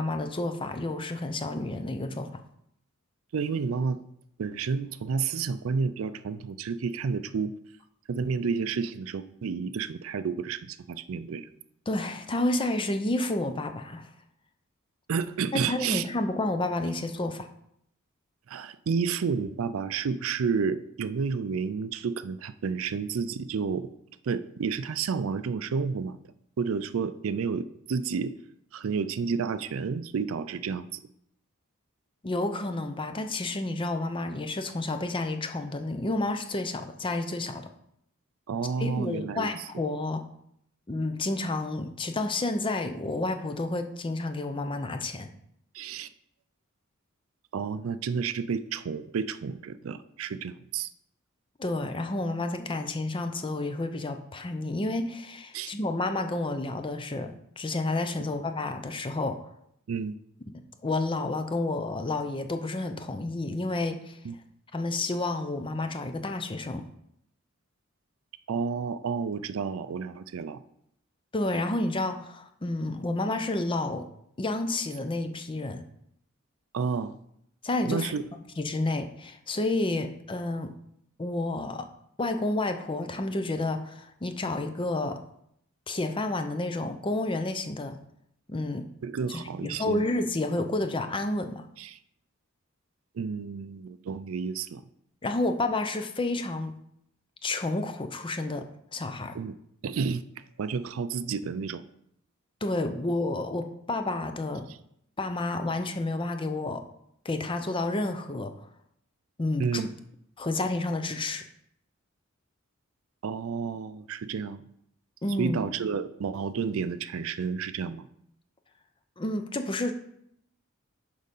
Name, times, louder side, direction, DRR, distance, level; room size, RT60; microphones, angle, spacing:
voice 1, 0.0-2.3 11.9-14.1 15.7-17.5 32.2-37.7 38.8-40.2 40.9-45.3 51.6-59.5 60.5-64.2 64.7-66.8 71.3-74.0 74.4-75.8 77.6-78.1 78.6-80.7 81.2-81.9 82.2-85.2 85.9-88.0 88.5-88.9 89.3-91.6 95.2-96.8 97.4-98.7 98.9-99.3 102.6-104.7 105.2-106.8 107.2-108.7 109.4-109.8 110.4-111.4 115.2-115.6 119.2-119.9, left 2 dB, 25° left, 7 dB, 0.6 m, -30 dB
voice 2, 3.3-4.0 4.4-7.5 8.1-11.5 15.1-16.0 18.5-23.9 24.2-26.2 26.6-28.3 28.7-31.0 38.5-39.5 45.7-46.1 47.5-50.9 55.5-55.7 59.9-60.1 64.2-64.3 68.5-70.6 76.7-77.2 77.8-78.2 89.0-90.0 91.8-92.0 93.2-94.8 99.3-99.5 99.8-100.2 100.6-101.8 109.6-109.9 113.2-114.6 115.4-118.1, right 5 dB, 75° right, 13 dB, 0.4 m, -30 dB
6.5 x 5.1 x 5.3 m, 0.74 s
head